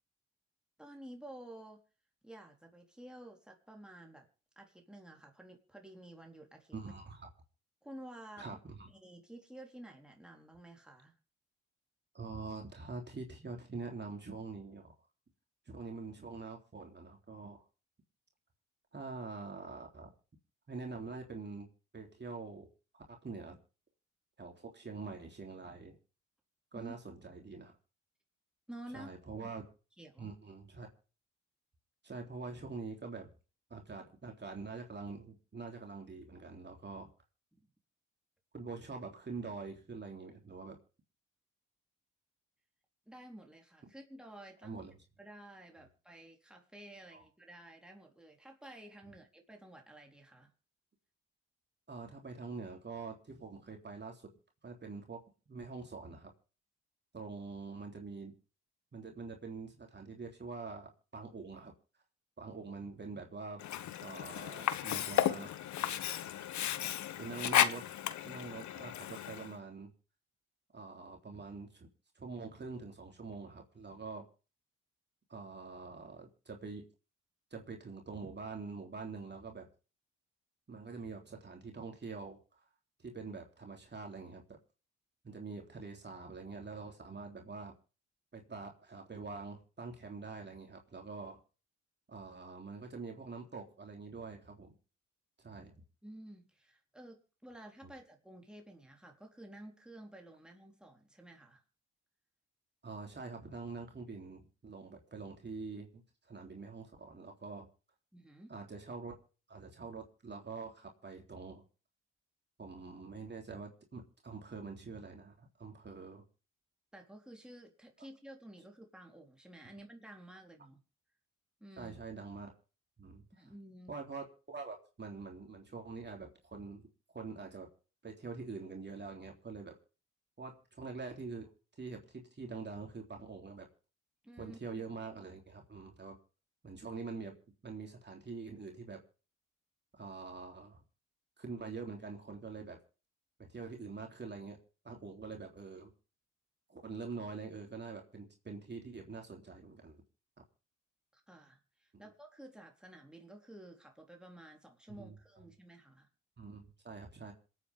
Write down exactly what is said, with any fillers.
ตอนนี้โบอยากจะไปเที่ยวสักประมาณแบบอาทิตย์หนึ่งอะค่ะพอดีพอดีมีวันหยุดอาทิตอืย์หนึ่งมครับคุณว่าครับมีที่เที่ยวที่ไหนแนะนำบ้างไหมคะเอ่อถ้าที่เที่ยวที่แนะนำช่วงนี้อ๋อช่วงนี้มันช่วงหน้าฝนนะเนาะก็ถ้าให้แนะนำน่าจะเป็นไปเที่ยวภาคเหนือแถวพวกเชียงใหม่เชียงรายก็อืมน่าสนใจดีนะใช่เนาะหน้าเพราะว่าเขียวอืมอืมใช่ใช่เพราะว่าช่วงนี้ก็แบบอากาศอากาศน่าจะกำลังน่าจะกำลังดีเหมือนกันแล้วก็คุณโบชอบแบบขึ้นดอยขึ้นอะไรอย่างงี้ไหมหรือว่าแบบได้หมดเลยค่ะขึ้นดอยตั้งแคทั้งหมดเลย มป์ก็ได้แบบไปคาเฟ่อะไรอย่างงี้ก็ได้ได้หมดเลยถ้าไปทางเหนือนี่ไปจังหวัดอะไรดีคะเอ่อถ้าไปทางเหนือก็ที่ผมเคยไปล่าสุดก็จะเป็นพวกแม่ฮ่องสอนนะครับตรงมันจะมีมันจะมันจะเป็นสถานที่เรียกชื่อว่าปางอุ๋งอะครับปางอุ๋งมันเป็นแบบว่าเอ่อมันจะคือนั่งนั่งรถนั่งรถถ้าขับรถไปประมาณเอ่อประมาณชั่วชั่วโมงครึ่งถึงสองชั่วโมงอะครับแล้วก็เอ่อจะไปจะไปถึงตรงหมู่บ้านหมู่บ้านหนึ่งแล้วก็แบบ มันก็จะมีแบบสถานที่ท่องเที่ยวที่เป็นแบบธรรมชาติอะไรเงี้ยครับแบบมันจะมีแบบทะเลสาบอะไรเงี้ยแล้วเราสามารถแบบว่าไปตาเอ่อไปวางตั้งแคมป์ได้อะไรเงี้ยครับแล้วก็เอ่อมันก็จะมีพวกน้ำตกอะไรอย่างนี้ด้วยครับผมใช่อืมเออเวลาถ้าไปจากกรุงเทพอย่างเงี้ยค่ะก็คือนั่งเครื่องไปลงแม่ฮ่องสอนใช่ไหมคะ เออใช่ครับนั่งนั่งเครื่องบินลงไปไปลงที่สนามบินแม่ฮ่องสอนแล้วก็อือหืออาจจะเช่ารถอาจจะเช่ารถแล้วก็ขับไปตรงผมไม่แน่ใจว่าอำเภอมันชื่ออะไรนะอำเภอ แต่ก็คือชื่อทที่เที่ยวตรงนี้ก็คือปางโองค์ใช่ไหมอันนี้มันดังมากเลยเนาะอืมใช่ใช่ดังมากอืมอืเพราะว่ามเพราะเพราะว่าแบบมันมันมันช่วงนี้อาจแบบคนคนอาจจะแบบไปเที่ยวที่อื่นกันเยอะแล้วอย่างเงี้ยก็เลยแบบเพราะว่าช่วงแรกๆที่คือที่แบบที่ที่ดังๆก็คือปางโองค์แบบอืคนเที่ยวเยมอะมากอะไรอย่างเงี้ยครับอืมแต่ว่าเหมือนช่วงนี้มันมีแบบมันมีสถานที่อื่นๆที่แบบเอ่อขึ้นมาเยอะเหมือนกันคนก็เลยแบบไปเที่ยวที่อื่นมากขึ้นอะไรเงี้ยปางโองค์ก็เลยแบบเออคนเริ่มน้อยอะไรเออก็น่าแบบเป็นเป็นที่ที่แบบน่าสนใจเหมือนกันครับค่ะแล้วก็คือจากสนามบินก็คือขับรถไปประมาณสองชั่วโมงครึ่อืม งใช่ไหมคะอืมใช่ครับใช่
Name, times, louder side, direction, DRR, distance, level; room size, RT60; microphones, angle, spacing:
voice 1, 0.8-1.8 2.2-4.3 4.6-6.8 7.8-8.6 8.9-11.1 26.7-27.0 28.7-29.1 29.4-29.5 30.0-30.3 37.5-37.7 43.1-44.8 45.2-50.5 96.0-101.6 108.1-108.5 116.9-120.8 121.6-122.0 123.3-124.0 134.2-134.6 151.1-156.1, right 1 dB, 5° right, 1 dB, 4.0 m, -52 dB
voice 2, 6.7-7.3 8.4-8.9 12.1-15.0 15.7-17.7 18.9-20.1 20.7-21.7 21.9-22.7 23.1-23.6 24.4-26.0 26.7-27.7 28.9-29.6 30.2-30.9 32.0-33.3 33.7-37.1 38.5-40.8 44.6-45.0 47.1-47.2 51.9-54.3 54.6-56.3 57.1-58.3 58.9-61.7 62.4-63.6 64.0-65.5 66.3-66.4 67.1-67.8 68.2-69.9 70.7-71.9 72.2-74.3 75.3-76.8 77.5-79.7 80.7-82.7 83.0-84.6 85.2-87.7 88.3-91.4 92.1-94.7 95.4-95.8 102.8-107.7 108.5-109.2 109.5-111.6 112.6-116.2 121.8-122.5 123.0-123.3 123.9-124.3 124.5-126.8 127.1-127.7 128.0-129.8 130.4-131.5 131.8-133.7 134.4-136.2 136.6-137.3 137.6-139.0 139.9-140.8 141.4-142.8 143.4-144.6 144.8-145.9 146.7-150.0 154.9-155.2 156.4-157.3, right 4 dB, 35° right, 2 dB, 3.6 m, -45 dB
Sink (filling or washing), 63.6-69.6, left 11 dB, 60° left, 1.1 m, -34 dB
26.5 x 8.9 x 3.7 m, 0.36 s
hypercardioid pair, 50°, 32 cm